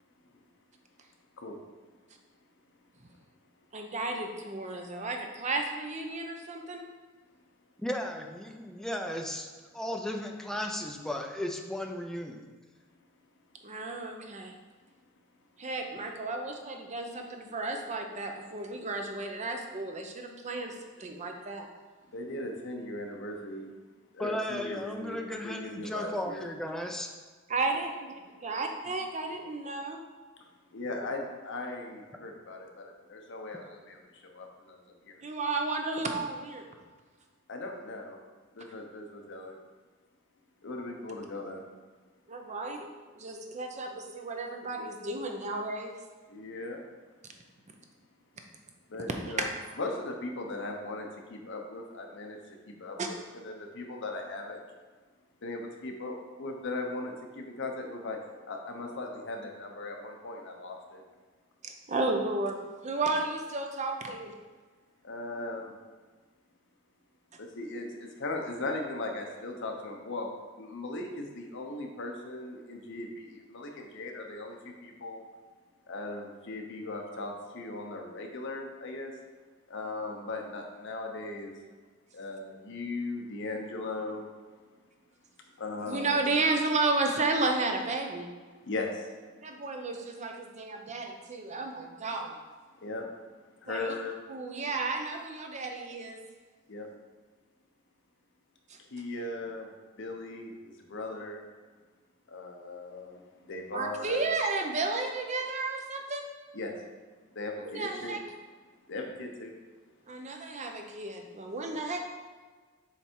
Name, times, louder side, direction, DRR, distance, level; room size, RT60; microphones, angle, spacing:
voice 1, 3.7-6.8 13.6-14.5 15.6-21.7 27.5-28.1 28.4-30.0 35.2-36.7 42.3-45.9 49.3-49.6 53.0-53.1 61.6-62.6 62.8-64.3 85.8-88.3 89.4-92.4 93.7-93.9 94.3-96.2 103.7-106.3 107.7-108.2 110.1-112.1, right 3 dB, 35° right, 3 dB, 0.7 m, -33 dB
voice 2, 7.8-9.5 9.7-12.4 24.2-27.1 30.9-31.0, left 1 dB, 5° left, 2 dB, 0.5 m, -35 dB
voice 3, 22.1-23.7 24.1-25.2 25.4-26.5 30.7-34.0 34.3-34.8 35.1-35.2 37.5-38.2 38.6-39.5 40.6-41.6 46.3-46.8 48.9-49.5 49.8-52.4 52.8-54.6 55.4-56.1 56.4-58.2 58.5-61.0 65.0-65.7 67.5-70.3 70.6-75.2 75.9-79.1 79.7-81.5 82.1-84.2 85.6-86.4 88.7-88.9 92.8-93.0 93.7-94.1 96.7-96.9 98.9-99.7 100.0-100.5 100.9-101.4 102.3-103.2 103.5-104.2 106.5-106.7 107.4-108.2 108.9-109.5, left 2 dB, 60° left, 2 dB, 0.9 m, -38 dB
7.1 x 3.4 x 4.5 m, 1.4 s
head